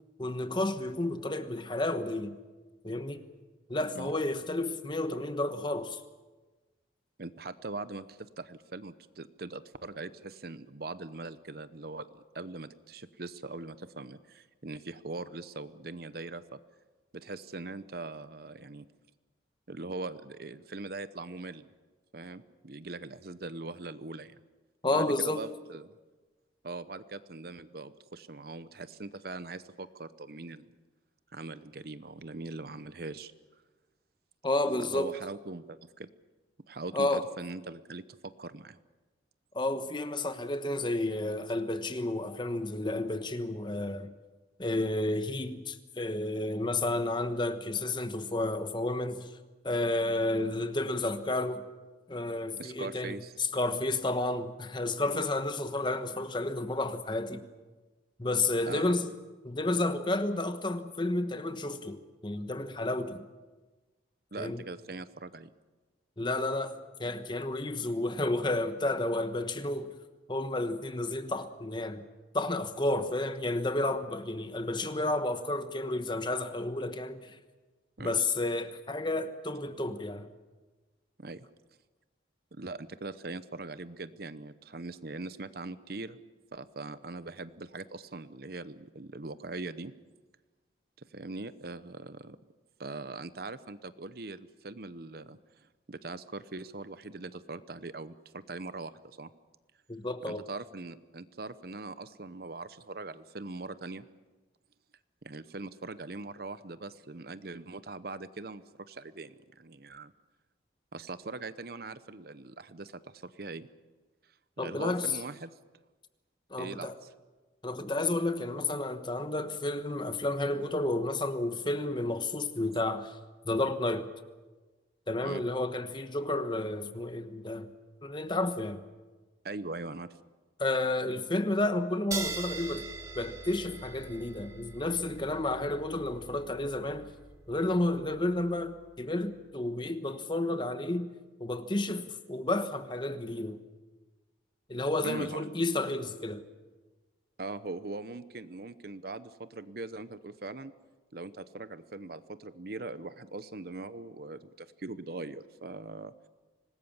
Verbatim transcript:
والنقاش بيكون بالطريقه بالحلاوه دي، فاهمني؟ لا فهو يختلف مية وتمانين درجه خالص. انت حتى بعد ما تفتح الفيلم وتبدا تتفرج عليه بتحس ان بعض الملل كده، اللي هو قبل ما تكتشف لسه، قبل ما تفهم ان في حوار لسه والدنيا دايره، فبتحس ان انت يعني اللي هو الفيلم ده هيطلع ممل، فاهم؟ بيجي لك الاحساس ده الوهله الاولى يعني. اه بالظبط. اه بعد كده بتندمج بقى وبتخش معاهم وتحس انت فعلا عايز تفكر طب مين اللي عمل الجريمه ولا مين اللي ما عملهاش. اه بالظبط. حلاوته ممتازه في كده، حلاوته ممتازه في ان انت بتخليك تفكر معاهم. اه وفيها مثلا حاجات تانية زي الباتشينو، افلام زي الباتشينو، آه آه هيت، آه مثلا عندك اسيستنت اوف اوف وومن، ذا ديفلز اوف كارو، في ايه تاني؟ سكار فيس طبعا. سكار فيس انا لسه اتفرج عليه، ما اتفرجتش عليه غير مره في حياتي. بس ديفلز ديفلز افوكادو ده اكتر فيلم تقريبا شفته، يعني ده من حلاوته. لا انت كده تخليني اتفرج عليه. لا لا لا كان كيانو ريفز وبتاع ده والباتشينو هما الاثنين نازلين طحن، يعني طحن افكار، فاهم؟ يعني ده بيلعب، يعني الباتشينو بيلعب بافكار كيانو ريفز، انا مش عايز احرقه لك يعني، بس حاجه توب التوب يعني. ايوه لا انت كده تخليني اتفرج عليه بجد، يعني بتحمسني لان سمعت عنه كتير، فانا بحب الحاجات اصلا اللي هي الواقعيه دي، انت فاهمني؟ آه فانت عارف، انت بتقول لي الفيلم بتاع سكار فيس هو الوحيد اللي انت اتفرجت عليه او اتفرجت عليه مره واحده، صح؟ بالظبط. انت تعرف ان انت تعرف ان انا اصلا ما بعرفش اتفرج على الفيلم مره تانية، يعني الفيلم اتفرج عليه مره واحده بس من اجل المتعه، بعد كده ما اتفرجش عليه تاني يعني. اصل هتفرج عليه تاني وانا عارف الاحداث اللي هتحصل فيها ايه. طب بالعكس، فيلم واحد ايه العكس. انا كنت عايز اقول لك يعني مثلا انت عندك فيلم افلام هاري بوتر، ومثلا وفيلم مخصوص بتاع ذا دارك نايت، تمام؟ اللي هو كان فيه الجوكر، اسمه ايه ده؟ انت عارفه يعني. ايوه ايوه انا عارف. آه الفيلم ده انا كل مره بتفرج عليه بكتشف حاجات جديده. نفس الكلام مع هاري بوتر لما اتفرجت عليه زمان، غير لما غير لما كبرت وبقيت بتفرج عليه وبكتشف وبفهم حاجات جديده، اللي هو زي ما تقول ايستر ايجز كده. اه هو هو ممكن ممكن بعد فتره كبيره زي ما انت بتقول فعلا، لو انت هتتفرج على الفيلم بعد فتره كبيره الواحد اصلا دماغه وتفكيره بيتغير، ف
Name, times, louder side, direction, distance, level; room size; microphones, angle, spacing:
voice 1, 0.2-2.4 2.8-3.2 3.7-6.0 24.8-25.4 34.4-35.1 36.9-37.2 39.5-44.1 44.6-49.3 49.6-51.6 52.1-57.4 58.2-59.1 59.4-63.3 64.4-64.6 66.2-69.9 70.3-72.0 72.3-77.4 78.0-80.3 99.9-100.5 114.6-115.1 116.5-116.9 117.6-123.2 123.4-124.1 125.1-127.7 128.0-128.8 130.6-132.9 133.1-137.1 137.5-141.1 141.4-143.6 144.7-146.4, left 2 dB, 25° left, 1.2 m, -31 dB
voice 2, 7.2-12.1 12.3-16.6 17.1-18.9 19.7-21.7 22.1-24.4 24.9-26.0 26.6-30.7 31.3-33.3 34.8-36.1 36.7-38.8 52.6-53.3 55.1-55.3 58.6-58.9 64.3-65.5 73.0-73.1 78.0-78.2 81.2-81.5 82.5-86.2 86.5-89.9 91.0-92.4 92.8-95.4 95.9-98.9 99.2-99.3 100.3-104.1 105.2-110.1 110.9-113.7 114.6-115.6 116.6-117.1 125.2-125.4 129.4-130.1 145.0-145.4 147.4-150.7 151.1-156.1, right 3 dB, 55° right, 0.8 m, -41 dB
sound 1, 132.1-139.1, right 3 dB, 15° right, 2.1 m, -42 dB
25.5 x 19.5 x 7.2 m
head